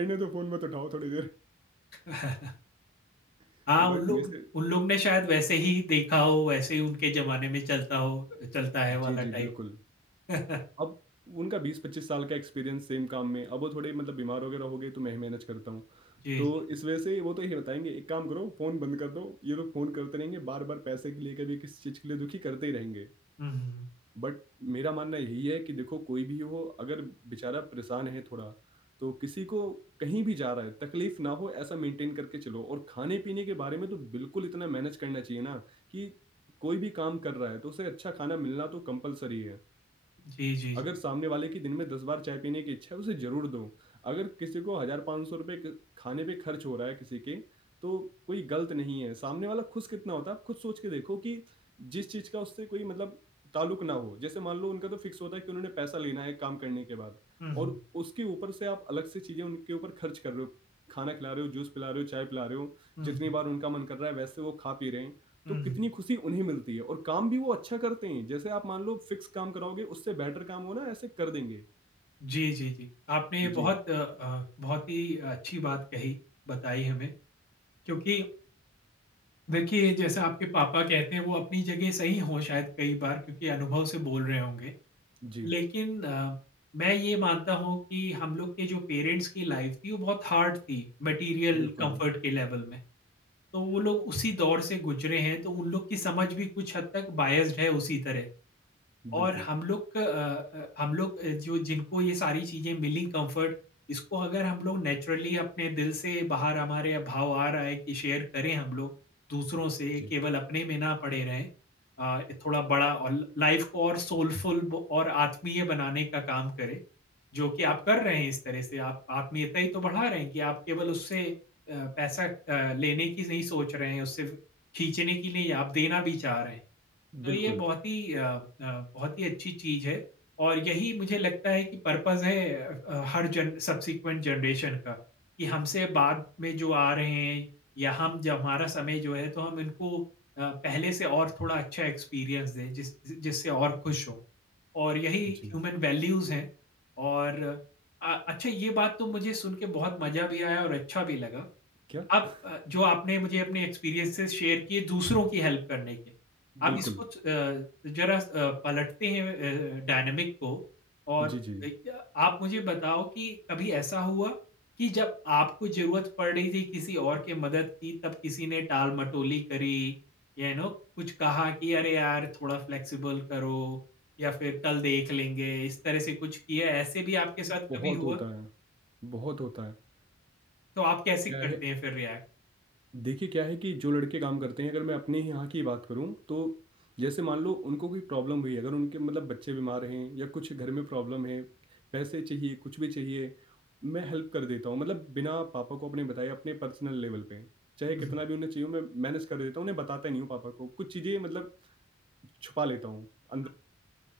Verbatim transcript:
इन्हें तो फ़ोन मत उठाओ थोड़ी देर। तो हाँ, उन बस लोग वैसे उन लोग ने शायद वैसे ही देखा हो, वैसे ही उनके ज़माने में चलता हो चलता है जी, वाला जी, टाइप। बिल्कुल। अब उनका बीस पच्चीस साल का एक्सपीरियंस सेम काम में, अब वो थोड़े मतलब बीमार वगैरह हो गए तो मैं ही मैनेज करता हूँ। जी, तो जी। इस वजह से वो तो यही बताएँगे, "एक काम करो फ़ोन बंद कर दो, ये लोग फ़ोन करते रहेंगे, बार-बार पैसे के लिए कभी किसी चीज़ के लिए दुखी करते ही रहेंगे।" हुँ, हुँ, हुँ। बट मेरा मानना यही है कि देखो कोई भी हो, अगर बेचारा परेशान है थोड़ा, तो किसी को कहीं भी जा रहा है, तकलीफ़ ना हो ऐसा मेंटेन करके चलो। और खाने-पीने के बारे में तो बिल्कुल इतना मैनेज करना चाहिए ना कि कोई भी काम कर रहा है तो उसे अच्छा खाना मिलना तो कंपल्सरी है। जी, जी, अगर जी। सामने वाले की दिन में दस बार चाय पीने की इच्छा है, उसे ज़रूर दो। अगर किसी को हज़ार पाँच सौ रुपए क खाने पे खर्च हो रहा है किसी के, तो कोई गलत नहीं है। सामने वाला खुश कितना होता है, आप खुद सोच के देखो कि जिस चीज़ का उससे कोई मतलब ताल्लुक ना हो। जैसे मान लो उनका तो फिक्स होता है कि उन्होंने पैसा लेना है काम करने के बाद, हुँ, और हुँ। उसके ऊपर से आप अलग से चीज़ें उनके ऊपर खर्च कर रहे हो। खाना खिला रहे हो, जूस पिला रहे हो, चाय पिला रहे हो, हुँ, जितनी हुँ। बार उनका मन कर रहा है वैसे वो खा पी रहे हैं। तो हुँ, कितनी हुँ। खुशी उन्हें मिलती है, और काम भी वो अच्छा करते हैं। जैसे आप मान लो फिक्स काम कराओगे, उससे बेटर काम वो ना ऐसे कर देंगे। जी, जी, जी। आपने जी, बहुत अ अ, बहुत ही अच्छी बात कही, बताई हमें, क्योंकि देखिए, जैसा आपके पापा कहते हैं, वो अपनी जगह सही हों शायद कई बार, क्योंकि अनुभव से बोल रहे होंगे। जी, लेकिन अ, मैं ये मानता हूँ कि हम लोग के जो पेरेंट्स की लाइफ़ थी, वो बहुत हार्ड थी, मटेरियल बिल्कुल। कम्फ़र्ट के लेवल में। तो वो लोग उसी दौर से गुज़रे हैं, तो उन लोग की समझ भी कुछ हद तक बायस्ड है उसी तरह। और बिल्कुल। हम लोग क अ अ, हम लोग अ, जो जिनको ये सारी चीज़ें मिली कम्फ़र्ट, इसको अगर हम लोग नेचुरली अपने दिल से बाहर हमारे भाव आ रहा है कि शेयर करें हम लोग दूसरों से, जी, केवल अपने में ना पड़े रहें। अ, थोड़ा बड़ा और लाइफ़ को और सोलफुल ब और आत्मीय बनाने का काम करें, जो कि आप कर रहे हैं इस तरह से। आप आत्मीयता ही तो बढ़ा रहे हैं कि आप केवल उससे अ, पैसा अ, लेने की नहीं सोच रहे हैं, उससे खींचने की नहीं, आप देना भी चाह रहे हैं। तो ये बिल्कुल। बहुत ही अ अ, बहुत ही अच्छी चीज़ है, और यही मुझे लगता है कि पर्पज़ है अ, हर जन सब्सीक्वेंट जनरेशन का, कि हमसे बाद में जो आ रहे हैं, या हम जब हमारा समय जो है, तो हम इनको अ, पहले से और थोड़ा अच्छा एक्सपीरियंस दें, जिस जिससे और खुश हों। और यही जी, ह्यूमन वैल्यूज़ हैं। और अ, अच्छा, ये बात तो मुझे सुन के बहुत मज़ा भी आया और अच्छा भी लगा। क्या? अब अ, जो आपने मुझे अपने एक्सपीरियंसेस शेयर किए दूसरों की हेल्प करने के, अब बिल्कुल। इसको अ, ज़रा अ, पलटते हैं अ, डायनामिक को, और जी, जी। अ, आप मुझे बताओ कि कभी ऐसा हुआ कि जब आपको ज़रूरत पड़ रही थी किसी और की मदद की, तब किसी ने टाल-मटोली करी, या नो कुछ कहा कि अरे यार थोड़ा फ्लेक्सिबल करो, या फिर कल देख लेंगे, इस तरह से कुछ किया, ऐसे भी आपके साथ कभी बहुत हुआ? होता है, बहुत होता है। तो आप कैसे क्या है, करते हैं फिर रिएक्ट? देखिए क्या है कि जो लड़के काम करते हैं, अगर मैं अपने ही यहाँ की बात करूँ, तो जैसे मान लो उनको कोई प्रॉब्लम हुई, अगर उनके मतलब बच्चे बीमार हैं या कुछ घर में प्रॉब्लम है, पैसे चाहिए, कुछ भी चाहिए, मैं हेल्प कर देता हूँ। मतलब बिना पापा को अपने बताए, अपने पर्सनल लेवल पे, चाहे हुँ, कितना हुँ। भी उन्हें चाहिए हो, मैं मैनेज कर देता हूँ। उन्हें बताता नहीं हूँ पापा को, कुछ चीज़ें मतलब छुपा लेता हूँ अंदर।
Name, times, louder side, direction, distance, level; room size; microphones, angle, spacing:
voice 1, 0.0-1.3 3.9-4.4 9.0-9.8 10.8-10.9 11.3-16.1 16.4-23.1 24.2-28.5 29.0-35.6 35.9-36.1 36.6-39.6 40.7-43.7 44.0-47.4 47.8-51.4 51.8-53.2 53.5-57.1 57.5-60.5 60.9-62.7 63.0-65.1 65.5-71.6 73.4-73.7 85.2-85.5 91.5-92.0 99.0-99.4 110.0-110.1 127.1-127.6 145.4-145.5 151.9-152.1 156.6-157.0 161.2-161.6 177.4-178.5 179.0-179.8 181.3-181.6 182.9-186.6 187.0-191.5 191.9-193.3 193.8-197.5 197.8-201.5 202.4-203.5, right 2 dB, 25° right, 0.7 m, -34 dB
voice 2, 2.1-2.5 3.7-9.5 10.3-10.6 16.2-16.5 23.4-23.8 40.4-40.8 57.4-57.7 63.0-63.2 65.5-65.7 72.2-76.1 76.5-77.1 77.9-78.3 79.5-84.7 85.4-86.4 86.7-92.8 93.5-98.3 99.1-103.5 103.9-108.9 109.3-111.5 112.0-116.8 117.3-121.3 121.7-124.4 124.7-126.6 127.2-130.0 130.4-135.0 135.4-137.4 137.8-140.0 140.4-144.2 144.7-146.5 147.0-147.6 148.0-151.4 152.1-156.0 156.6-156.9 157.2-160.6 161.1-161.3 161.6-164.3 164.8-169.9 170.4-170.7 171.0-173.8 174.2-178.2 180.8-182.2, left 2 dB, 55° left, 2.5 m, -30 dB
6.0 x 5.6 x 5.0 m
head